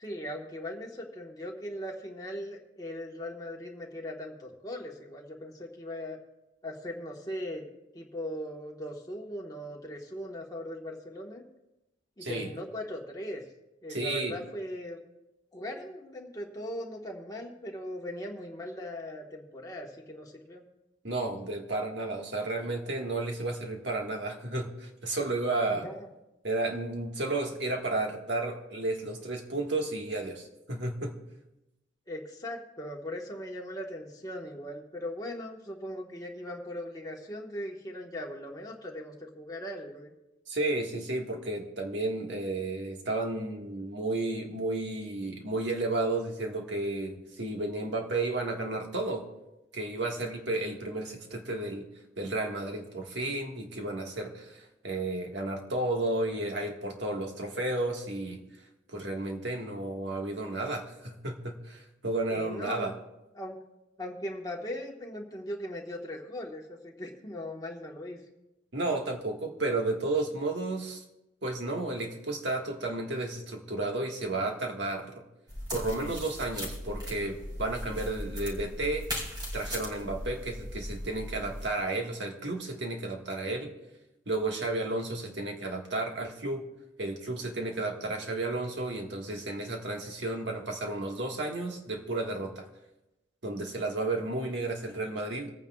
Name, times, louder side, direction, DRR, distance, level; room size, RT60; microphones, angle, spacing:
voice 1, 0.0-6.2 6.6-7.6 7.9-11.4 12.2-13.4 13.8-15.0 15.5-20.6 25.7-26.1 32.1-40.2 62.3-63.0 63.3-63.6 64.0-68.2, left 1 dB, 20° left, -1 dB, 1.4 m, -39 dB
voice 2, 13.9-14.4 21.0-25.9 26.4-31.1 40.5-49.3 49.7-51.8 52.2-58.4 58.9-62.9 68.7-71.0 71.4-75.2 75.7-79.1 79.5-83.7 84.3-86.7 87.0-92.7 93.4-95.5, right 2 dB, 65° right, 2 dB, 1.7 m, -32 dB
sound 1, 75.5-81.7, equal, 20° right, 2.7 m, -38 dB
26.5 x 9.2 x 2.4 m, 0.96 s
head